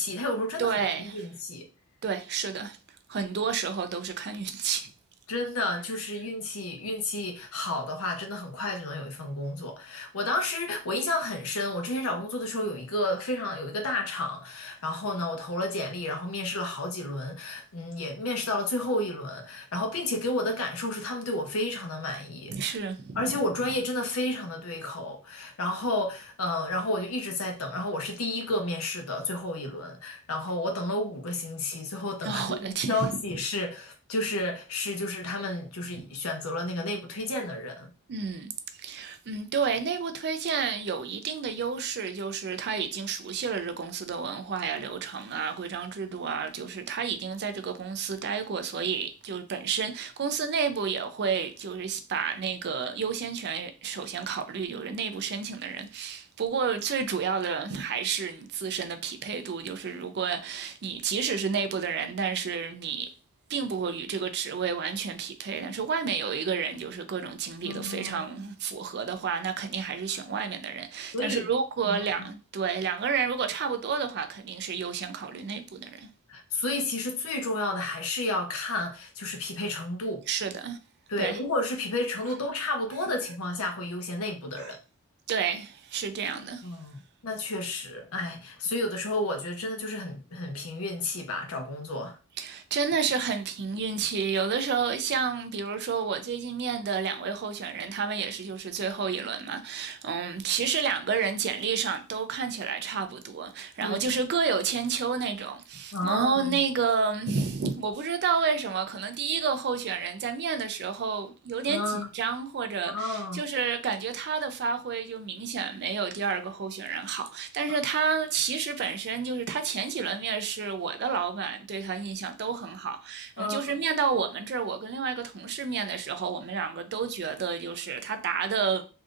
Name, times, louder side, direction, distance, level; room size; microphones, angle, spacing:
voice 1, 0.0-0.7 1.0-1.7 5.3-22.6 23.2-37.9 67.6-68.3 71.1-71.5 71.8-72.3 76.3-80.2 81.1-84.8 86.6-92.2 103.8-104.0 105.9-106.6 111.7-112.1 112.9-113.4 123.4-123.6, left 2 dB, 70° left, 0.8 m, -31 dB
voice 2, 0.6-1.2 2.0-2.8 3.1-4.9 22.5-23.4 32.2-33.1 38.1-38.5 38.8-63.1 63.5-76.1 80.3-80.8 81.2-81.4 84.6-84.7 85.3-86.7 92.4-128.8, right 6 dB, 50° right, 0.4 m, -30 dB
3.7 x 2.6 x 2.5 m
head